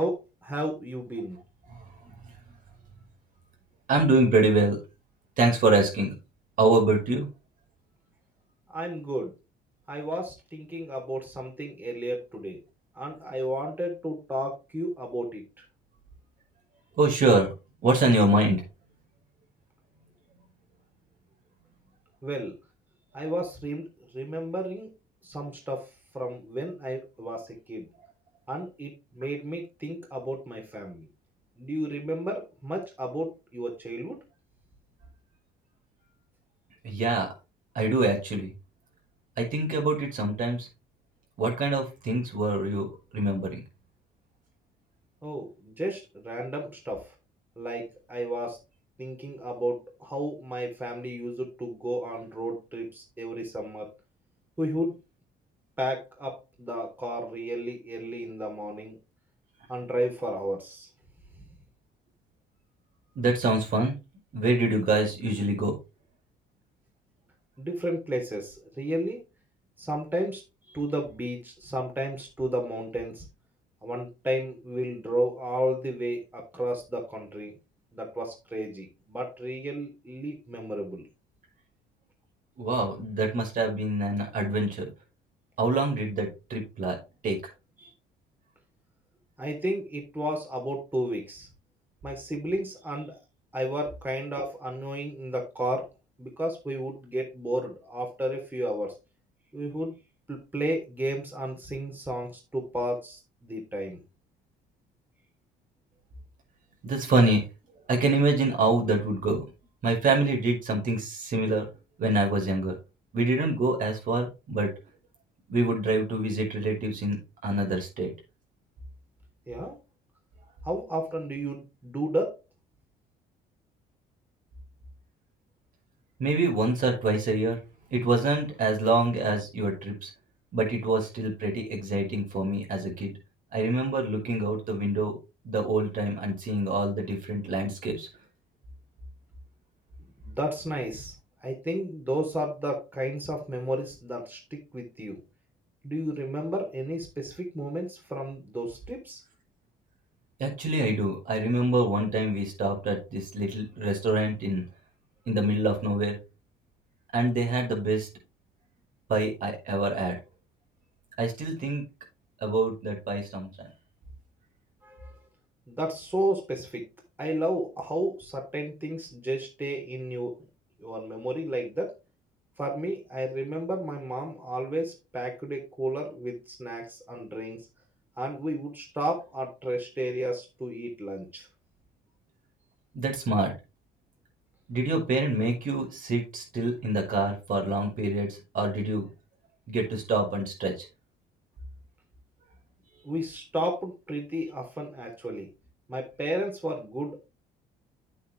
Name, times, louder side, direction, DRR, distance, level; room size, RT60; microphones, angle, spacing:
voice 1, 0.0-1.4 8.7-9.3 9.9-12.6 13.0-15.4 22.2-22.6 23.1-24.9 25.2-25.9 26.1-27.9 28.5-31.1 31.6-34.2 45.2-47.1 47.6-48.6 49.0-53.9 54.6-55.0 55.8-59.0 59.7-60.9 61.4-61.5 67.6-69.2 69.8-70.4 70.7-73.2 73.8-77.5 77.9-81.1 87.8-87.9 89.4-91.5 92.0-93.2 93.5-95.9 96.2-99.0 99.5-100.0 100.3-104.0 119.5-119.8 120.6-122.4 140.0-141.1 141.4-145.2 145.8-149.2 164.8-165.1 165.7-166.9 167.2-170.4 170.8-171.9 172.6-177.7 178.2-181.5 193.0-195.5 195.9-197.2, right 1 dB, 10° right, 1 dB, 3.7 m, -32 dB
voice 2, 3.9-4.8 5.4-6.1 6.6-7.3 17.0-17.5 17.8-18.6 36.8-37.3 37.8-38.5 39.4-40.7 41.4-42.9 43.1-43.6 63.2-63.9 64.3-65.7 82.6-84.9 85.6-87.0 87.2-87.4 106.8-107.4 107.9-109.4 109.8-111.7 112.0-112.7 113.1-114.7 115.5-117.2 117.4-118.1 126.2-127.6 127.9-130.1 130.5-133.1 133.5-135.2 135.4-138.1 150.4-154.6 155.3-156.2 157.1-158.1 159.1-160.2 161.2-161.8 162.4-163.7 182.9-183.5 184.7-189.1 189.7-190.9, right 2 dB, 55° right, 1 dB, 5.5 m, -25 dB
9.4 x 8.6 x 3.3 m, 0.28 s
cardioid pair, 110°, 17 cm